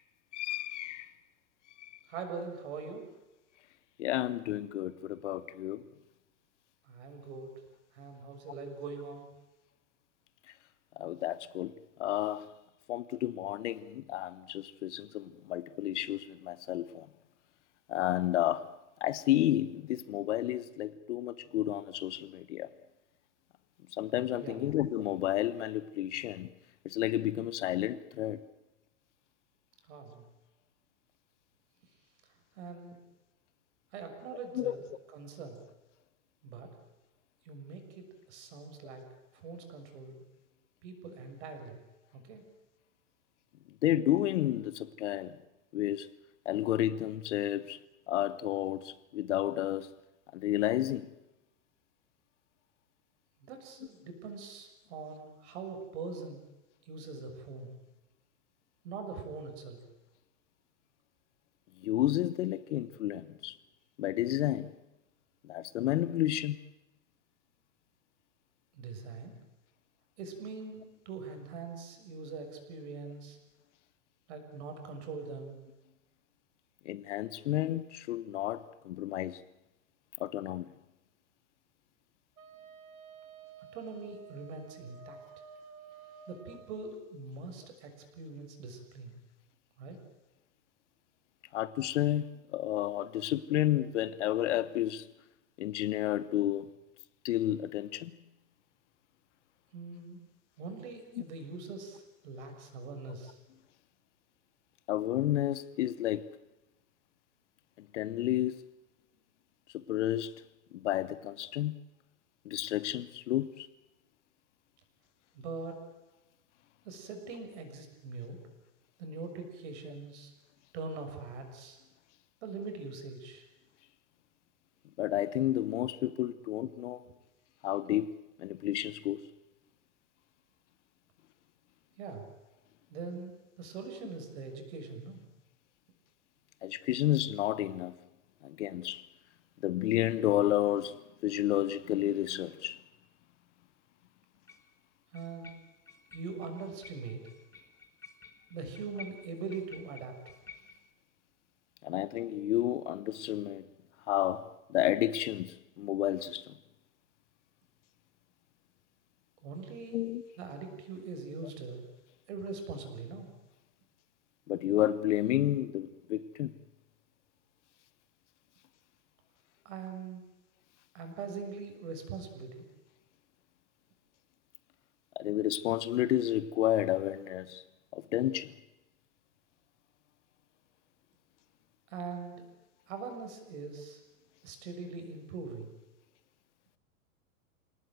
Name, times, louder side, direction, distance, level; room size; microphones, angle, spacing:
voice 1, 0.3-1.1 1.8-1.9 4.0-5.8 11.0-11.7 12.0-12.4 12.9-17.1 17.9-18.7 19.0-22.7 23.9-26.5 26.8-28.4 34.5-34.7 43.8-45.3 45.7-46.1 46.4-47.8 48.1-49.9 50.3-51.1 61.8-63.6 64.0-64.8 65.4-66.6 76.8-79.4 80.2-80.7 91.5-95.1 95.6-96.7 97.2-98.1 104.9-106.3 107.8-108.6 109.7-110.4 110.7-111.7 112.4-113.7 125.0-127.0 127.6-128.1 128.4-129.2 136.6-138.0 138.4-139.0 139.6-142.8 151.8-153.7 154.1-156.5 159.9-160.2 164.5-166.5 175.2-177.6 177.9-178.5, left 13 dB, 55° left, 1.1 m, -31 dB
voice 2, 2.1-3.0 6.9-7.5 7.9-9.3 24.4-24.6 29.9-30.2 32.5-33.0 33.9-34.8 35.1-35.6 36.4-36.7 37.4-39.0 39.3-40.2 40.8-41.8 42.1-42.4 53.4-56.4 56.9-57.7 58.8-59.8 68.7-69.3 70.2-73.4 74.3-75.6 83.7-85.2 86.3-89.2 89.8-90.0 99.7-100.2 100.6-103.4 115.3-115.8 116.8-118.4 119.0-120.3 120.7-121.8 122.4-123.4 132.0-132.2 132.9-135.2 145.1-145.6 146.1-147.2 148.5-150.1 159.4-160.1 160.4-161.9 162.3-163.3 169.6-170.2 170.9-172.6 181.9-182.5 182.9-184.0 184.4-185.7, right 4 dB, 55° right, 6.6 m, -42 dB
Wind instrument woodwind instrument, 82.4-86.8, right 6 dB, 75° right, 3.0 m, -52 dB
Creepy Guitar-Long Delay, 144.5-144.7 145.1-150.9, left 4 dB, 5° left, 1.4 m, -53 dB
27.5 x 18.5 x 9.3 m
supercardioid pair, 160°, 42 cm